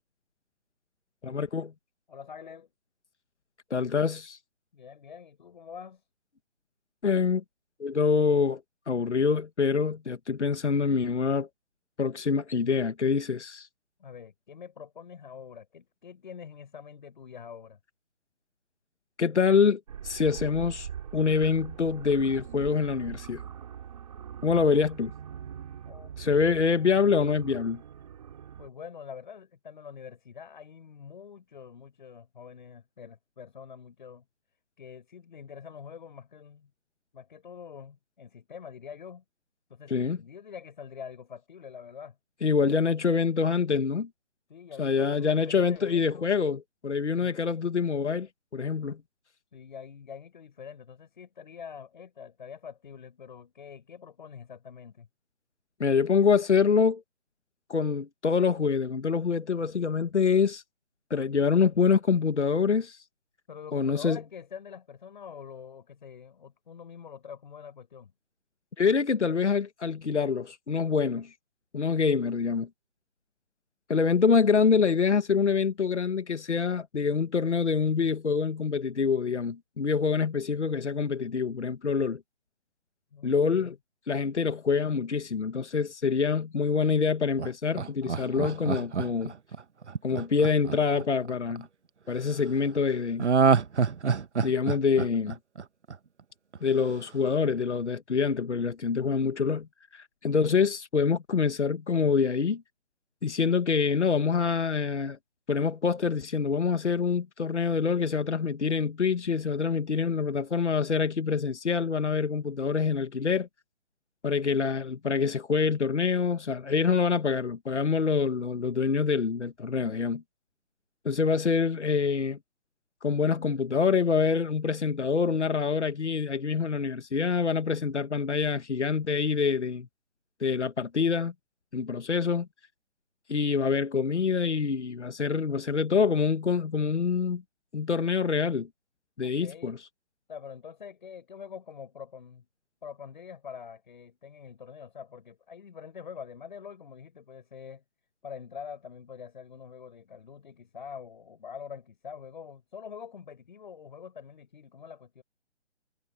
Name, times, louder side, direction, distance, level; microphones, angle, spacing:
voice 1, 1.2-1.7 3.7-4.4 7.0-7.4 7.8-8.6 8.9-11.5 12.0-13.7 19.2-23.4 24.4-25.1 26.2-27.8 39.9-40.2 42.4-44.1 44.8-49.0 55.8-57.0 57.7-60.6 61.1-63.0 63.7-64.2 68.8-71.3 71.7-72.7 73.9-82.2 83.2-83.8 84.1-89.3 90.0-91.7 92.1-93.3 94.4-95.4 96.6-102.6 103.2-105.2 105.5-113.5 114.2-120.2 121.1-122.4 123.0-129.9 130.4-131.3 131.7-132.5 133.3-137.4 137.7-138.7 139.2-139.8, left 5 dB, 80° left, 1.9 m, -26 dB
voice 2, 2.1-2.7 4.7-6.0 14.0-17.8 25.9-26.7 28.6-34.2 34.8-36.7 37.1-39.2 39.7-42.2 44.5-46.3 47.2-47.4 49.5-55.1 63.5-68.1 83.1-83.8 100.3-100.5 139.2-139.8 140.3-142.5 142.8-147.8 148.2-155.2, left 7 dB, 45° left, 7.4 m, -45 dB
sound 1, 19.9-28.7, right 8 dB, 35° right, 4.2 m, -42 dB
Laughter, 87.4-91.6 93.2-96.2 96.5-96.6, right 5 dB, 85° right, 1.4 m, -27 dB
hypercardioid pair, 170°, 34 cm